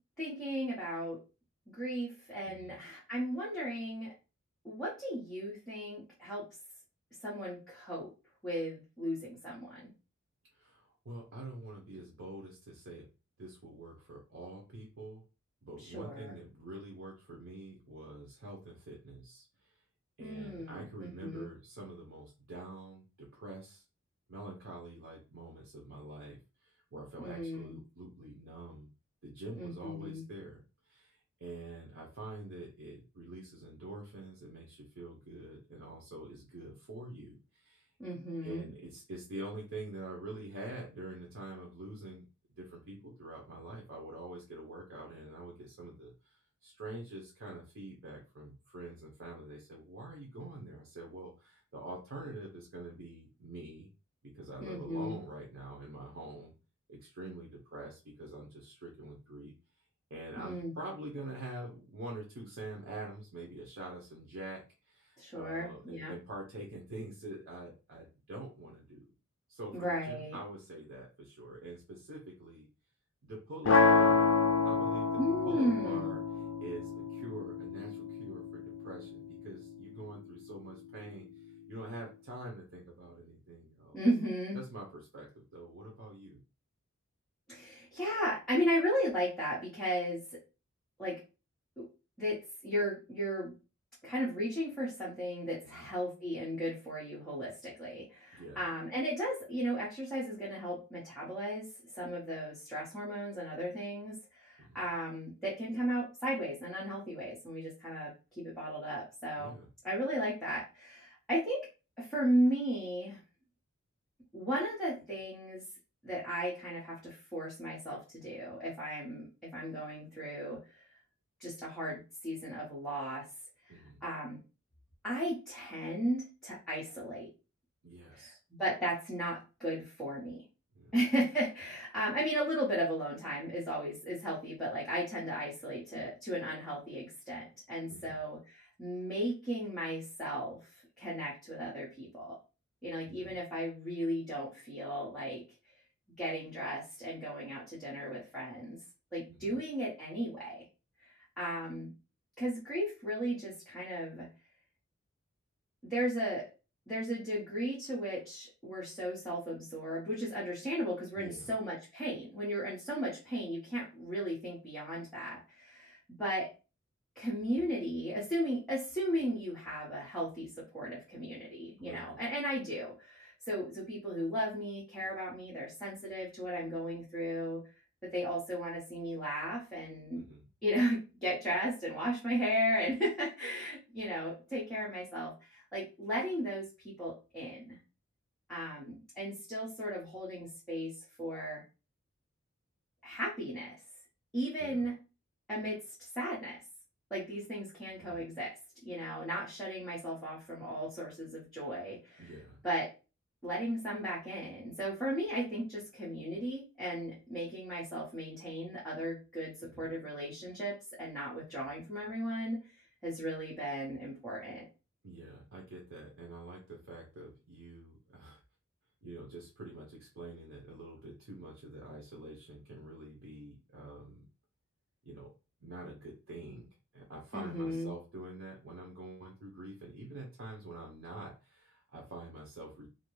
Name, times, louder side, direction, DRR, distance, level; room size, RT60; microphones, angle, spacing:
voice 1, 0.2-1.2 1.7-4.1 4.6-6.4 7.2-8.1 8.4-9.9 15.8-16.3 20.2-21.5 27.2-27.8 29.6-30.2 38.0-38.7 54.6-55.2 60.4-60.7 65.2-66.2 69.7-70.4 75.2-76.1 83.9-84.6 87.5-90.2 91.0-91.1 91.8-91.9 92.2-92.4 92.6-93.5 94.0-101.7 101.9-109.5 109.8-111.6 112.0-113.2 114.3-115.6 116.0-120.6 121.4-123.2 124.0-124.4 125.0-127.3 128.1-128.3 128.6-130.4 130.9-140.6 141.0-142.4 142.8-145.4 146.2-148.8 149.1-150.6 151.0-151.1 151.4-151.9 152.4-154.3 155.8-156.4 156.9-166.5 167.2-177.6 178.1-180.2 180.6-186.6 187.0-187.8 188.5-190.9 191.2-191.6 193.0-193.8 194.3-194.9 195.5-195.8 196.2-196.6 197.1-198.5 198.8-202.2 202.6-202.9 203.4-212.6 213.0-214.6 227.3-227.9, equal, 5° left, -9 dB, 0.9 m, -36 dB
voice 2, 10.5-13.1 13.4-15.2 15.6-19.8 20.2-23.8 24.3-28.9 29.2-37.9 38.4-42.3 42.6-53.9 54.2-56.5 56.9-59.5 60.1-69.1 69.5-72.7 73.2-74.3 74.6-75.1 75.4-84.0 84.5-86.4 95.6-95.9 98.3-98.6 104.6-104.8 109.4-109.7 123.7-124.0 127.8-128.4 130.7-130.9 137.9-138.2 143.1-143.3 149.3-149.5 161.2-161.5 171.8-172.2 180.2-180.4 194.6-194.9 198.0-198.2 202.2-202.6 209.6-209.8 215.0-218.4 219.0-224.3 225.0-225.3 225.6-226.7 226.9-232.9, right 2 dB, 75° right, -1 dB, 0.6 m, -46 dB
sound 1, 73.6-79.7, left 4 dB, 70° left, 0.4 m, -29 dB
2.5 x 2.2 x 3.0 m, 0.31 s
head